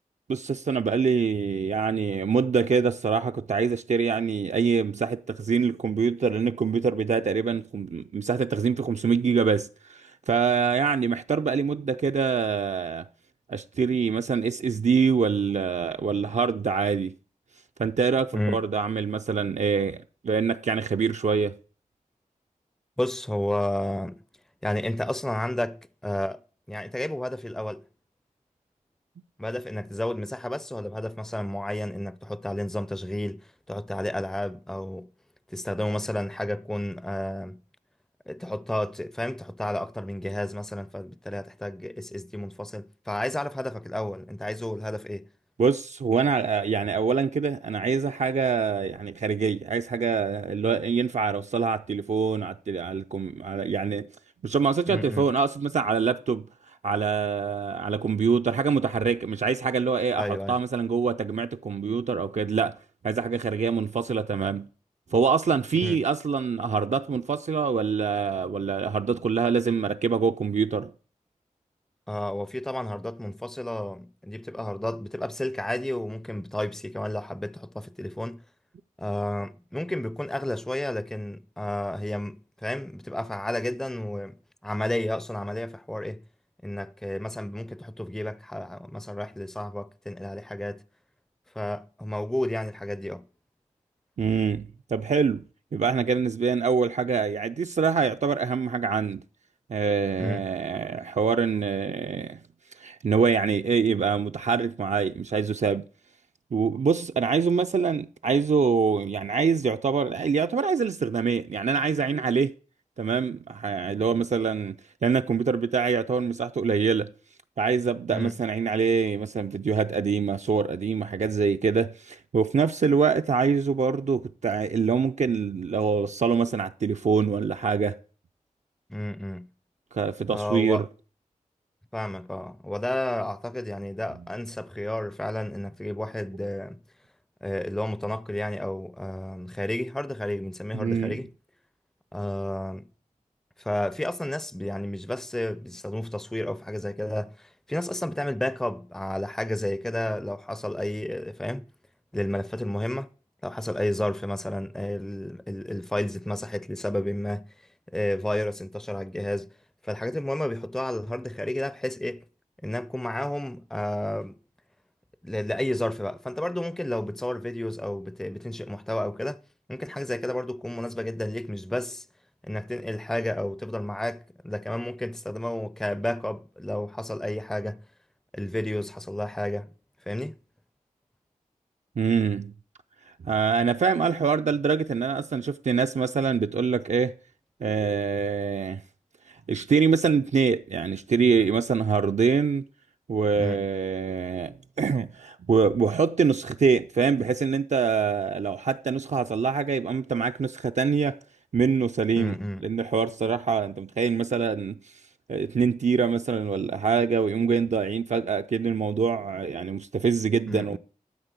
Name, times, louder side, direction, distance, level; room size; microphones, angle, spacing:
voice 1, 0.3-13.1 13.5-17.1 17.8-21.6 45.6-54.1 54.4-56.5 56.8-62.7 63.0-64.7 65.1-70.9 94.2-95.4 95.7-99.2 99.7-102.4 102.8-105.9 106.5-112.5 113.0-114.8 115.0-117.1 117.6-128.0 129.9-130.9 140.7-141.2 182.0-182.5 183.2-187.1 187.6-188.8 189.3-192.6 193.1-201.2 201.5-202.4 202.6-204.8 205.3-210.8, right 5 dB, 60° right, 0.4 m, -25 dB
voice 2, 23.0-24.2 24.6-26.4 26.7-27.8 29.4-35.1 35.5-37.6 38.3-45.3 54.9-55.2 60.1-60.6 65.8-66.0 72.1-78.4 79.0-86.2 86.6-90.8 91.5-93.3 100.2-100.5 118.1-118.3 128.9-129.5 130.3-130.9 131.9-136.8 137.4-141.3 142.1-142.9 143.6-151.7 152.1-153.1 153.4-157.5 157.9-159.5 159.8-162.3 162.6-164.4 165.2-169.4 169.7-172.1 172.4-177.8 178.3-179.7 180.1-180.3 193.4-193.6 202.2-202.7 210.5-210.8, left 1 dB, 5° left, 0.4 m, -31 dB
12.5 x 4.3 x 8.1 m
wide cardioid pair, 60°, 14 cm